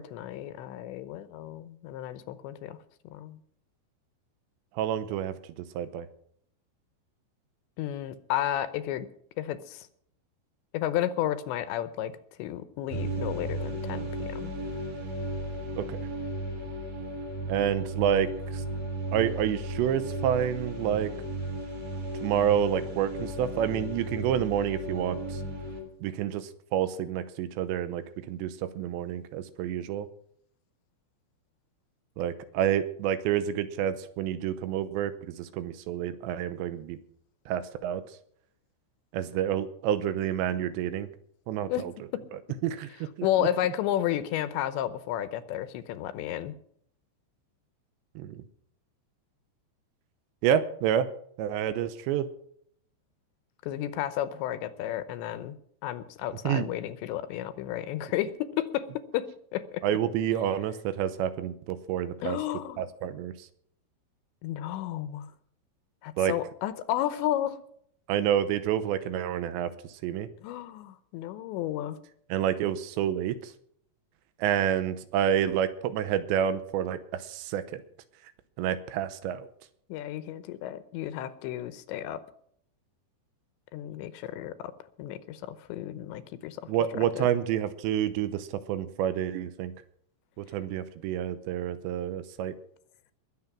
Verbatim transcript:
tonight, I will, and then I just won't go into the office tomorrow. How long do I have to decide by? Mm, uh, if you're, if it's, if I'm gonna go over tonight, I would like to leave no later than ten p m Okay. And like, are are you sure it's fine? Like tomorrow, like work and stuff. I mean, you can go in the morning if you want. We can just fall asleep next to each other and like we can do stuff in the morning as per usual. Like I like there is a good chance when you do come over, because it's going to be so late, I am going to be passed out as the el elderly man you're dating. Well, not elderly, but well, if I come over, you can't pass out before I get there, so you can let me in. Mm-hmm. Yeah, yeah, that is true. Because if you pass out before I get there and then I'm outside mm. waiting for you to let me in, I'll be very angry. I will be honest, that has happened before in the past with past partners. No. That's like, so that's awful. I know, they drove like an hour and a half to see me. No. And like it was so late. And I like put my head down for like a second and I passed out. Yeah, you can't do that. You'd have to stay up and make sure you're up and make yourself food and like keep yourself What distracted. What time do you have to do the stuff on Friday, do you think? What time do you have to be out there at the site?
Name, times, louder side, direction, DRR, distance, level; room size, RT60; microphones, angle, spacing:
voice 1, 0.0-2.8 3.1-3.4 7.8-9.1 9.4-9.9 10.7-12.1 12.4-14.5 41.7-41.9 42.1-42.2 43.2-46.5 53.6-55.6 55.8-59.8 62.2-62.8 64.4-65.3 66.0-67.6 70.4-72.0 79.9-82.2 83.7-84.7 85.0-86.7 87.1-87.3, left 12 dB, 80° left, 13 dB, 3.0 m, -32 dB
voice 2, 4.8-5.3 5.7-6.1 15.8-16.0 17.5-18.6 19.1-21.1 22.1-25.4 26.0-30.1 32.2-37.0 37.5-38.0 39.1-41.1 41.5-41.9 42.3-43.5 48.2-48.4 50.4-51.1 51.4-52.3 56.4-56.7 59.8-62.4 62.8-63.5 66.2-66.3 68.1-70.3 72.3-73.5 74.4-77.8 78.6-79.5 86.7-89.7 90.4-92.6, right 10 dB, 80° right, 12 dB, 3.0 m, -29 dB
sound 1, 12.9-25.8, right 1 dB, 35° right, 3.1 m, -35 dB
21.0 x 7.8 x 6.0 m, 0.66 s
omnidirectional pair, 5.3 m